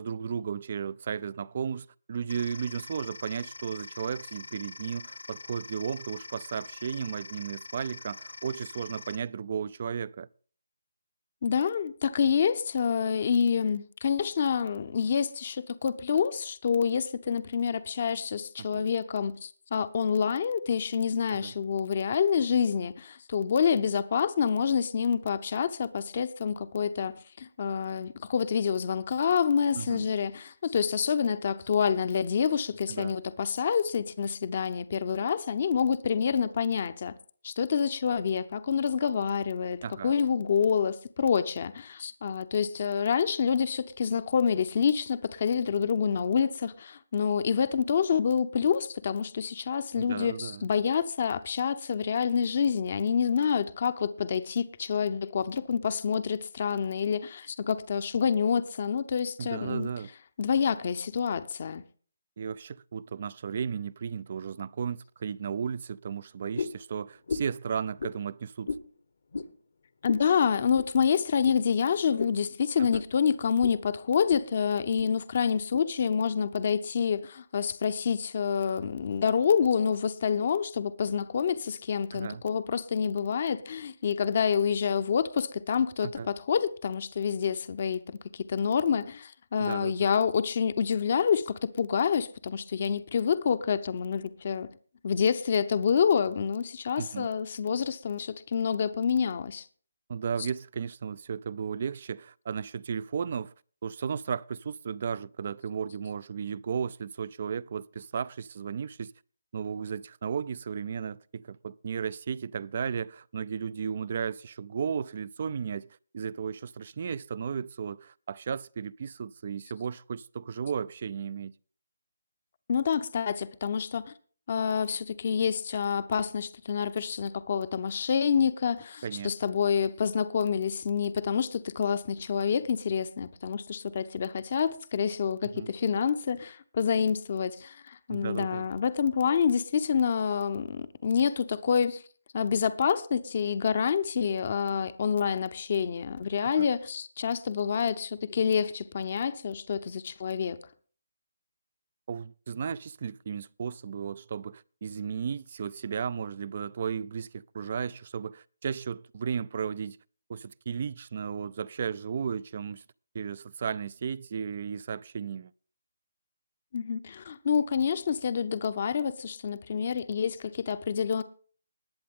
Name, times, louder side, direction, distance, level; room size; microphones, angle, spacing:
voice 1, 0.0-10.3 18.6-18.8 21.3-21.5 29.7-30.1 32.9-33.1 39.8-40.2 50.0-50.7 59.4-60.1 62.4-68.7 72.8-73.0 82.1-82.4 86.0-86.3 89.6-90.1 97.0-97.3 100.1-103.5 103.8-109.1 109.5-121.5 129.0-129.3 135.5-135.7 138.1-138.7 146.4-146.7 152.1-160.0 160.3-162.8 163.1-165.5, right 6 dB, 45° right, 0.4 m, -34 dB
sound 1, 2.3-9.2, left 3 dB, 80° left, 1.7 m, -44 dB
voice 2, 11.4-37.1 37.4-59.9 60.4-61.8 70.0-94.7 95.0-99.6 122.7-124.1 124.5-142.0 142.3-150.6 166.7-171.2, left 7 dB, 45° left, 0.7 m, -27 dB
sound 2, 66.6-66.8 67.3-67.6 68.0-68.2 68.7-68.9 69.3-69.5 70.1-70.3 70.8-70.9 71.4-71.6 72.2-72.4 72.9-73.1 73.6-73.8 74.1-74.5 75.0-75.1 75.7-75.8, left 4 dB, 60° left, 1.1 m, -34 dB
20.5 x 7.5 x 3.7 m
figure-of-eight pair, 155°, 0 cm